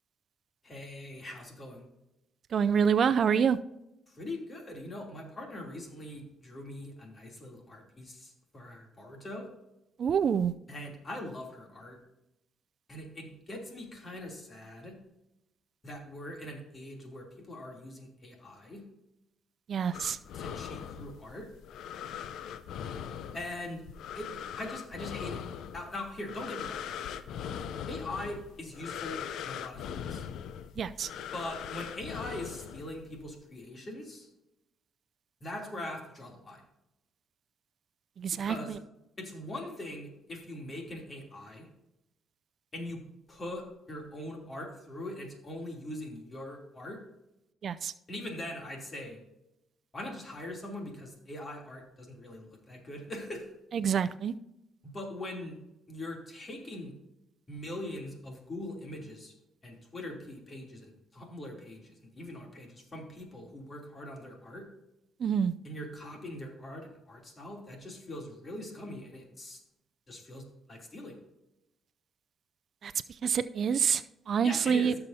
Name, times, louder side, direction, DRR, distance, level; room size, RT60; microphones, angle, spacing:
voice 1, 0.6-1.8 4.1-9.5 10.7-12.0 12.9-15.0 15.8-18.8 20.3-21.5 23.3-23.8 24.1-24.3 24.6-25.4 25.7-26.9 27.9-29.8 30.1-30.3 31.3-34.3 35.4-36.6 38.3-38.7 39.2-41.7 42.7-43.0 43.3-47.0 48.1-49.2 49.9-53.5 54.8-55.6 55.9-56.9 57.5-59.3 59.6-64.7 65.6-69.6 70.1-70.4 70.7-71.2 74.4-75.0, left 1 dB, 35° left, 1 dB, 3.0 m, -42 dB
voice 2, 2.5-3.6 10.0-10.5 19.7-20.2 30.8-31.1 38.2-38.8 47.6-47.9 53.7-54.3 65.2-65.5 72.8-72.9 73.2-74.9, right 7 dB, 55° right, 13 dB, 0.4 m, -27 dB
sound 1, 19.9-33.2, left 8 dB, 80° left, 0.6 m, -40 dB
15.0 x 6.9 x 2.7 m, 0.89 s
cardioid pair, 90°, 0 cm